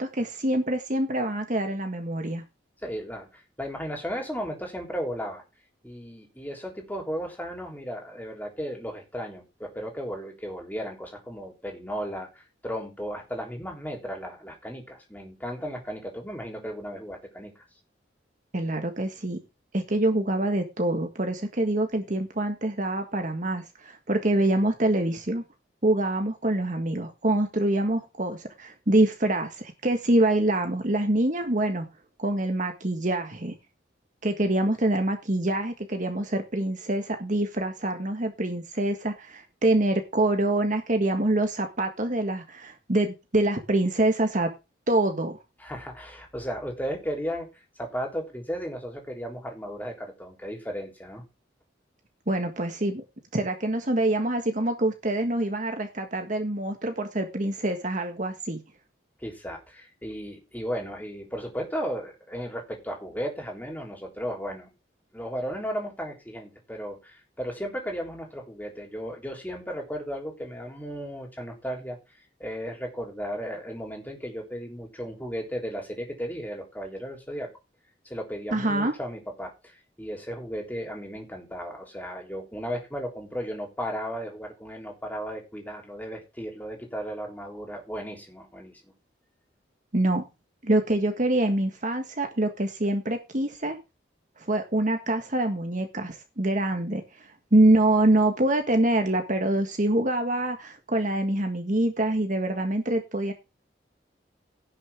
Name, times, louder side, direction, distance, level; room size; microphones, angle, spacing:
voice 1, 0.0-2.4 18.5-19.4 19.7-25.4 25.8-31.9 32.2-33.6 34.2-44.5 44.9-45.4 52.3-53.0 53.3-58.6 78.5-78.9 89.9-90.3 90.6-93.8 94.4-103.3, right 1 dB, 45° right, 1.7 m, -25 dB
voice 2, 2.8-5.4 5.8-17.6 45.6-51.2 59.2-64.7 65.1-72.0 72.4-77.5 78.1-88.9, equal, 10° left, 3.5 m, -35 dB
17.0 x 6.6 x 3.6 m
head